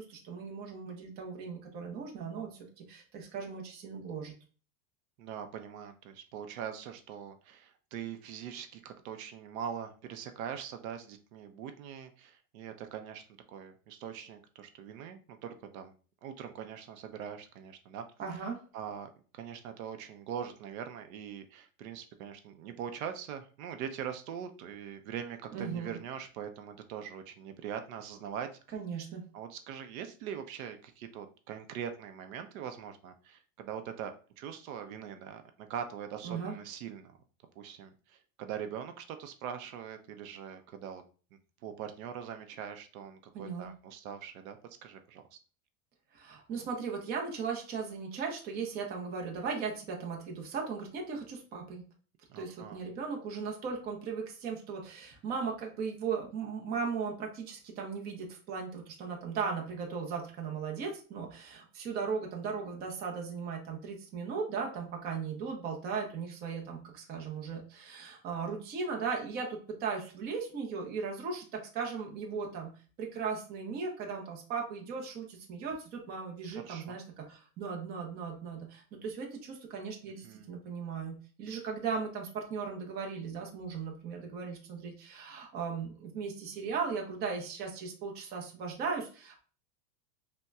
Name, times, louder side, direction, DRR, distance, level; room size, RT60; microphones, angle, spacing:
voice 1, 0.0-4.3 18.2-18.6 25.5-25.9 28.7-29.2 36.2-36.6 43.3-43.7 46.1-51.8 52.4-72.7 73.0-89.4, right 5 dB, 20° right, 1 dB, 0.5 m, -37 dB
voice 2, 5.2-13.2 13.5-15.9 16.2-18.0 18.7-28.5 29.3-37.1 37.6-41.0 41.6-45.4 52.3-52.9 76.6-77.0 80.2-80.5, right 8 dB, 65° right, 7 dB, 0.6 m, -42 dB
5.4 x 2.2 x 2.3 m, 0.39 s
supercardioid pair, 150°, 46 cm